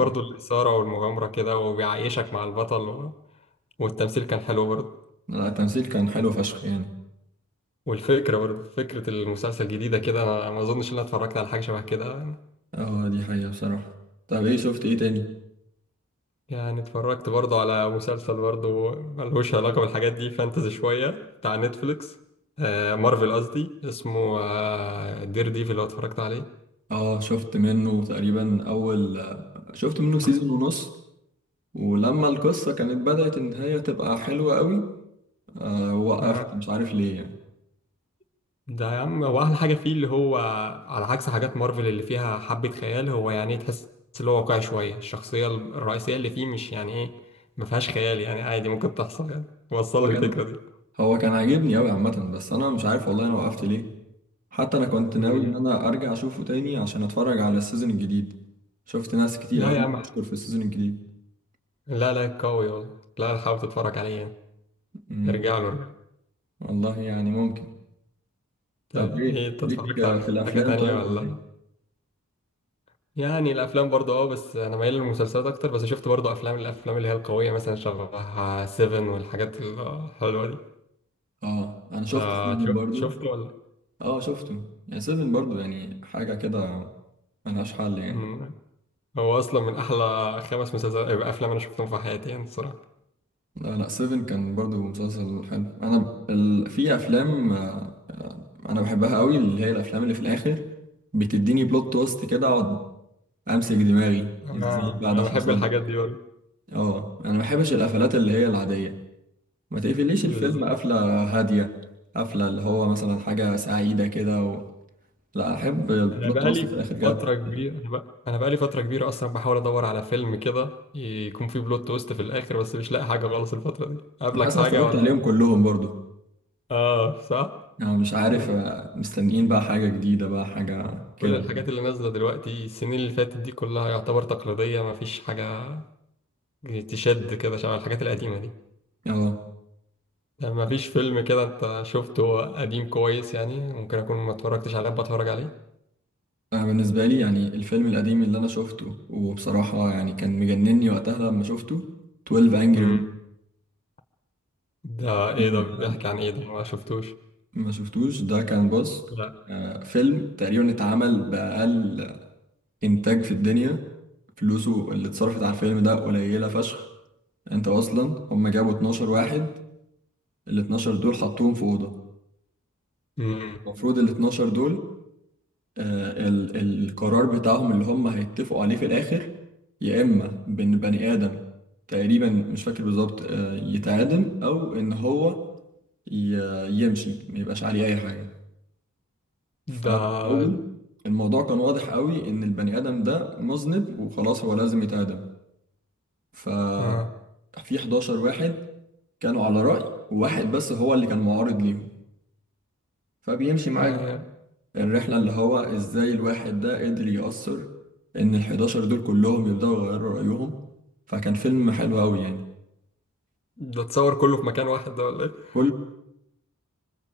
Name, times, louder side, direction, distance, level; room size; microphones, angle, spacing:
voice 1, 0.0-3.1 3.8-4.9 7.9-12.4 16.5-22.1 22.6-26.5 36.2-36.4 38.7-43.8 44.1-47.1 47.6-50.6 55.2-55.5 59.5-60.1 61.9-64.3 65.2-65.9 68.9-70.2 70.4-71.4 73.2-80.6 82.1-82.7 83.0-83.5 88.1-88.5 89.1-92.7 104.4-106.2 110.2-110.6 116.1-116.7 117.0-125.1 126.7-127.6 128.3-128.5 131.2-135.8 136.6-138.5 140.4-145.5 152.7-153.0 154.8-157.1 159.2-159.3 173.2-173.7 189.7-190.5 196.8-197.1 203.8-204.2 213.6-215.6, left 3 dB, 30° left, 1.2 m, -26 dB
voice 2, 5.3-6.9 12.7-13.9 14.3-15.3 26.9-30.9 31.7-34.9 35.5-37.3 50.0-50.3 51.0-53.9 54.5-58.4 58.9-59.8 60.2-61.0 65.1-65.4 66.6-67.7 68.9-71.3 81.4-83.1 84.0-86.9 87.4-88.2 93.6-100.7 101.1-102.8 103.5-105.7 106.7-109.0 109.7-111.8 112.1-114.6 115.3-117.2 124.4-126.0 127.8-131.6 139.0-139.4 146.5-151.9 152.3-153.0 155.4-156.0 157.5-159.0 159.5-162.2 162.8-163.9 164.4-166.9 167.5-169.6 170.5-171.9 173.8-174.8 175.8-179.3 179.8-181.4 181.9-185.4 186.1-188.3 189.8-190.6 191.0-195.2 196.4-197.0 197.6-198.6 199.2-201.9 203.3-204.2 204.7-207.7 208.1-210.5 211.1-212.4 215.5-215.7, equal, 40° right, 3.0 m, -24 dB
26.5 x 25.0 x 7.8 m
head